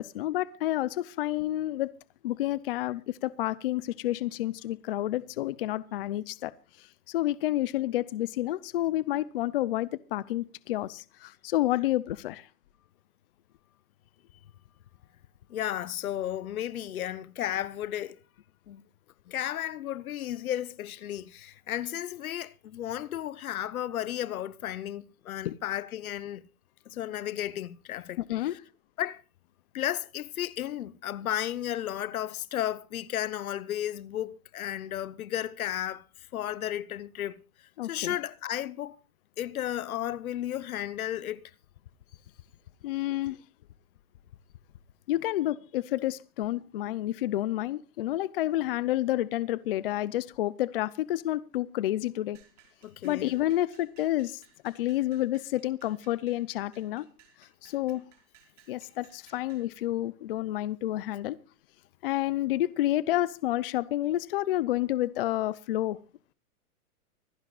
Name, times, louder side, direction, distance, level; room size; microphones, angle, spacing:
voice 1, 0.0-1.9 2.2-6.5 6.8-12.5 25.4-25.6 28.2-28.5 37.8-38.2 42.8-43.4 45.1-52.4 53.0-57.1 57.4-58.0 58.7-61.4 62.0-66.0, left 14 dB, 40° left, 0.6 m, -29 dB
voice 2, 15.5-18.2 18.7-18.8 19.3-26.4 26.9-28.2 28.5-28.6 29.0-29.2 29.7-36.0 36.3-37.4 37.8-39.0 39.4-41.5 52.8-53.3, left 12 dB, 80° left, 1.1 m, -33 dB
sound 1, 52.3-59.7, right 9 dB, 55° right, 5.4 m, -61 dB
25.0 x 11.5 x 2.4 m
hypercardioid pair, 165°, 43 cm